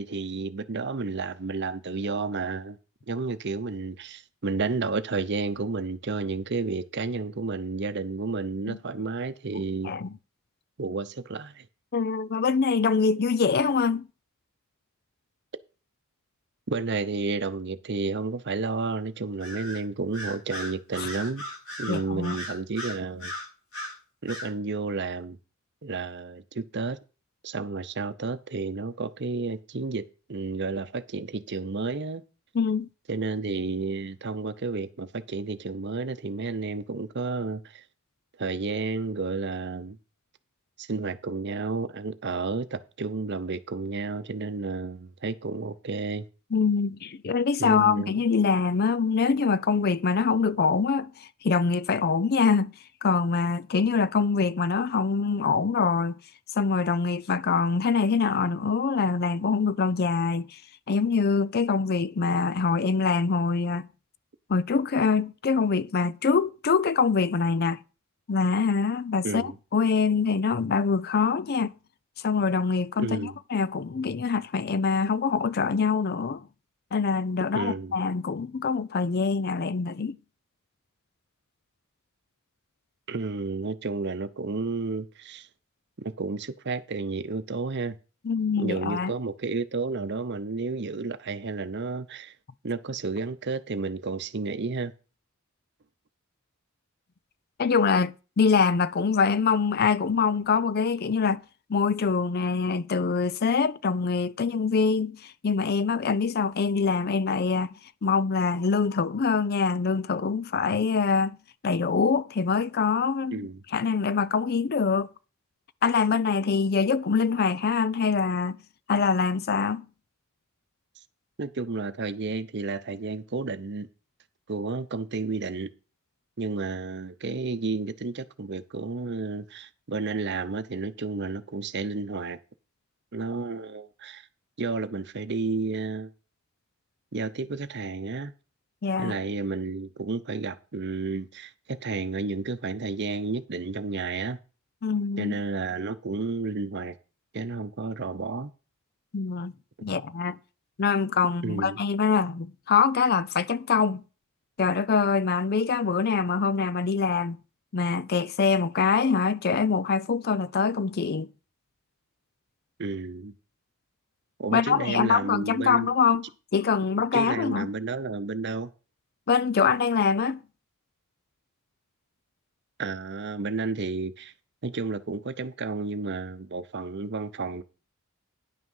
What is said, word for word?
thì bên đó mình làm mình làm tự do mà, giống như kiểu mình mình đánh đổi thời gian của mình cho những cái việc cá nhân của mình, gia đình của mình nó thoải mái thì Dạ. bù qua sức lại. À, và bên này đồng nghiệp vui vẻ không anh? Bên này thì đồng nghiệp thì không có phải lo, nói chung là mấy anh em cũng hỗ trợ nhiệt tình lắm. Dạ. Mình, mình thậm chí là lúc anh vô làm là trước Tết, xong rồi sau Tết thì nó có cái chiến dịch gọi là phát triển thị trường mới á. Ừ. Cho nên thì thông qua cái việc mà phát triển thị trường mới đó thì mấy anh em cũng có thời gian gọi là sinh hoạt cùng nhau, ăn ở, tập trung làm việc cùng nhau, cho nên là thấy cũng ok. Ừ. Anh biết sao không? Kiểu như đi làm á, nếu như mà công việc mà nó không được ổn á thì đồng nghiệp phải ổn nha. Còn mà kiểu như là công việc mà nó không ổn rồi, xong rồi đồng nghiệp mà còn thế này thế nọ nữa là làm cũng không được lâu dài. Giống như cái công việc mà hồi em làm hồi hồi trước cái công việc mà trước trước cái công việc mà này nè, là hả bà sếp ừ. của em thì nó bà vừa khó nha, xong rồi đồng nghiệp công ty ừ. lúc nào cũng kiểu như hạch hoẹ mà không có hỗ trợ nhau nữa, nên là đợt đó ừ. làm cũng có một thời gian nào là em nghĩ ừ. nói chung là nó cũng nó cũng xuất phát từ nhiều yếu tố ha. ừ, Dù dạ. như có một cái yếu tố nào đó mà nếu giữ lại hay là nó nó có sự gắn kết thì mình còn suy nghĩ ha. Nói chung là đi làm mà cũng phải mong, ai cũng mong có một cái kiểu như là môi trường này từ sếp, đồng nghiệp tới nhân viên. Nhưng mà em á, anh biết sao, em đi làm em lại mong là lương thưởng hơn nha, lương thưởng phải đầy đủ thì mới có ừ. khả năng để mà cống hiến được. Anh làm bên này thì giờ giấc cũng linh hoạt hả anh, hay là hay là làm sao? Nói chung là thời gian thì là thời gian cố định của công ty quy định, nhưng mà cái riêng cái tính chất công việc của bên anh làm á, thì nói chung là nó cũng sẽ linh hoạt. Nó do là mình phải đi uh, giao tiếp với khách hàng á, yeah. Với lại mình cũng phải gặp um, khách hàng ở những cái khoảng thời gian nhất định trong ngày á, ừ. cho nên là nó cũng linh hoạt chứ nó không có rò bó. ừ. Dạ, nên còn ừ. bên em á là khó cái là phải chấm công. Trời đất ơi, mà anh biết á, bữa nào mà hôm nào mà đi làm mà kẹt xe một cái hả, trễ một hai phút thôi là tới công chuyện. Ừ. Ủa, bên đó thì anh không cần chấm bên... công đúng không? Chỉ cần báo cáo thôi mà. Bên đó là bên đâu? Bên chỗ anh đang làm á. À, bên anh thì nói chung là cũng có chấm công, nhưng mà bộ phận văn phòng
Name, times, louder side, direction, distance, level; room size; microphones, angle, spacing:
voice 1, 0.0-2.8 3.1-9.9 10.8-11.7 16.7-21.4 21.8-23.3 24.2-25.4 25.8-27.0 27.4-32.2 33.1-37.8 38.4-40.0 40.8-46.2 47.6-48.3 69.2-69.6 73.0-73.3 77.5-78.0 83.1-85.5 86.0-88.0 88.6-92.3 92.6-94.9 113.3-113.6 121.4-123.9 124.5-125.7 126.4-132.4 133.1-134.3 134.6-136.1 137.1-138.3 139.0-144.4 145.2-146.9 147.3-148.5 151.4-151.8 162.8-163.3 164.4-165.9 167.1-168.7 172.8-174.3 174.6-177.6, right 4 dB, 55° right, 0.8 m, -31 dB
voice 2, 11.9-14.1 21.0-21.1 21.9-22.4 32.5-32.9 46.5-51.1 51.4-52.7 53.0-56.1 56.6-60.5 60.9-63.8 64.5-67.8 68.3-71.7 72.2-76.4 76.9-80.2 88.2-89.1 97.6-101.4 101.7-107.7 108.0-111.3 111.6-113.4 113.7-115.1 115.8-118.6 118.9-119.8 138.8-139.2 144.8-145.3 149.1-149.5 149.8-150.4 150.8-154.0 154.6-157.4 157.7-161.3 164.5-166.2 166.5-167.7 169.3-170.4, left 5 dB, 45° left, 0.5 m, -24 dB
Bird vocalization bird call bird song, 19.4-19.8 20.1-24.0 24.3-24.5, left 1 dB, 85° left, 6.9 m, -36 dB
10.5 x 6.2 x 5.5 m
head